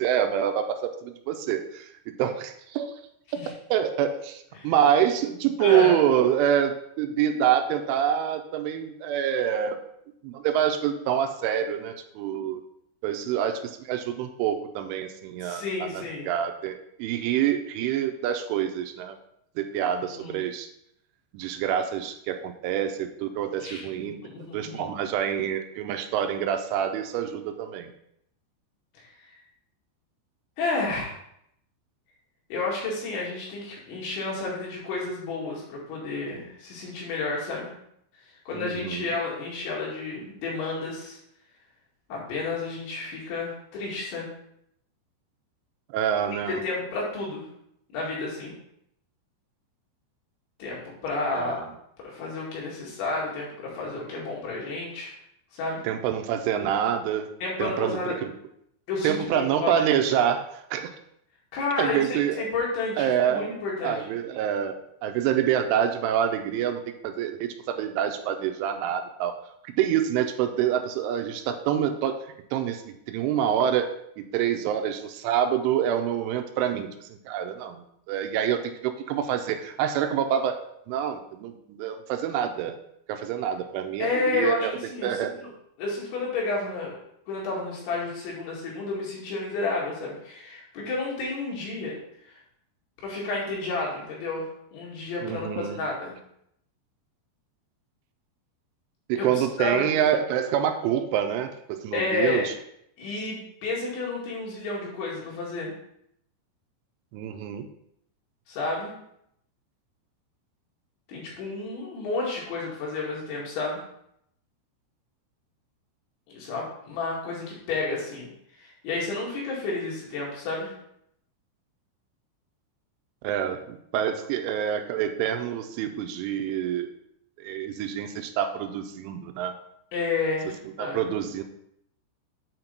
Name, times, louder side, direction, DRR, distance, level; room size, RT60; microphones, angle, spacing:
voice 1, 0.0-1.9 2.2-2.9 3.3-3.4 3.7-9.8 10.2-12.6 13.0-19.2 19.6-20.7 21.3-24.2 24.5-27.9 38.5-39.1 45.9-46.6 51.3-51.7 55.8-57.3 57.6-58.3 59.0-60.9 61.8-62.5 63.0-63.5 63.8-64.7 65.0-69.3 69.8-73.9 74.2-80.6 80.9-82.8 83.1-84.7 85.0-85.3 95.2-95.8 99.1-102.5 107.1-107.7 123.2-126.9 127.4-129.6 130.8-131.4, right 9 dB, 85° right, 7 dB, 3.0 m, -26 dB
voice 2, 5.6-6.0 15.4-16.3 20.1-20.4 23.6-24.9 30.6-31.1 32.5-37.7 38.5-41.2 42.1-44.3 46.5-47.4 47.9-48.5 50.6-51.6 52.0-55.1 55.6-55.8 57.4-58.2 58.9-59.9 61.5-64.1 84.0-85.5 85.8-87.0 87.3-92.0 92.2-92.4 93.0-96.2 99.2-100.0 101.9-102.5 103.0-105.7 108.5-108.9 111.1-113.8 116.3-118.3 118.6-120.7 129.9-131.1, left 3 dB, 70° left, -4 dB, 4.3 m, -31 dB
8.7 x 4.4 x 3.9 m, 0.75 s
omnidirectional pair, 5.6 m